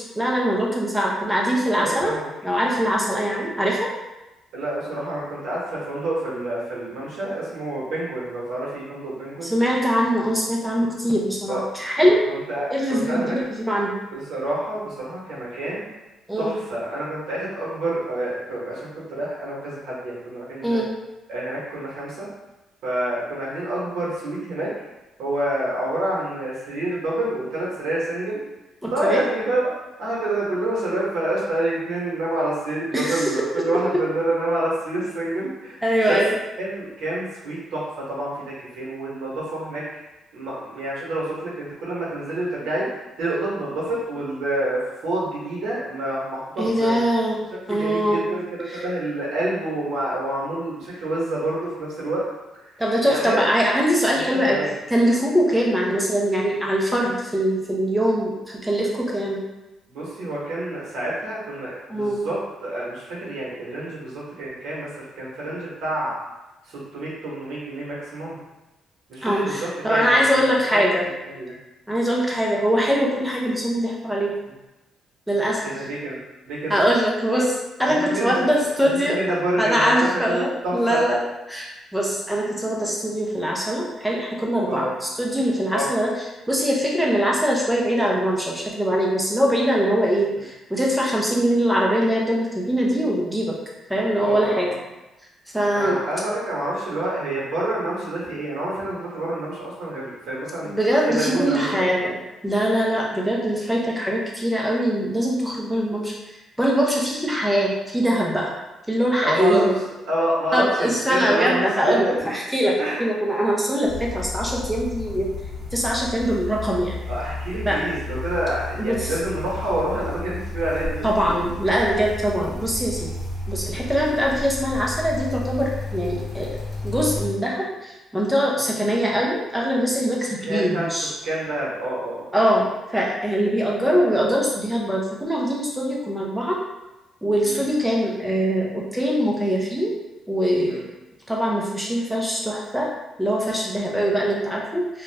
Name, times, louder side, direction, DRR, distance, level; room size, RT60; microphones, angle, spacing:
voice 1, 0.0-2.1 2.4-3.9 9.4-12.2 12.7-14.0 16.3-16.5 20.6-20.9 28.8-29.2 32.9-33.3 35.8-36.3 46.6-47.4 47.7-48.3 48.7-48.8 52.8-54.6 54.9-59.4 61.9-62.2 69.2-71.1 71.9-74.3 75.3-75.7 76.7-79.2 79.6-81.2 81.5-86.1 86.5-93.5 93.9-94.7 95.5-96.0 100.6-102.2 102.4-106.1 106.6-108.5 108.9-109.8 110.5-115.3 115.7-117.0 117.7-117.8 118.8-119.1 121.0-123.1 123.5-126.5 126.8-131.1 132.3-136.6 137.2-139.9 140.3-140.8 141.3-142.9 143.2-145.0, equal, 5° right, -3 dB, 0.7 m, -22 dB
voice 2, 1.8-2.3 4.5-9.5 11.5-11.6 12.0-13.4 14.1-15.9 16.4-20.8 21.3-22.3 22.8-24.7 25.2-28.4 28.9-29.7 30.0-35.7 36.1-36.2 36.6-39.8 40.3-42.9 43.2-47.0 47.7-52.2 53.0-53.4 54.1-54.7 59.9-66.1 66.7-68.4 69.1-70.4 70.7-70.9 71.3-71.5 74.5-74.6 75.6-76.2 76.5-76.8 77.8-78.5 78.8-81.0 84.7-84.9 85.7-85.9 94.2-94.7 95.7-100.7 101.1-101.9 109.2-109.7 110.1-112.1 112.8-113.0 117.1-121.0 121.6-121.8 124.0-124.1 128.5-128.7 130.4-130.9 131.2-132.3 137.4-137.6 140.6-140.8, right 1 dB, 75° right, -6 dB, 1.0 m, -28 dB
sound 1, 113.8-127.3, left 2 dB, 25° left, 1.3 m, -32 dB
2.6 x 2.3 x 3.2 m, 1.0 s
cardioid pair, 90°, 0 cm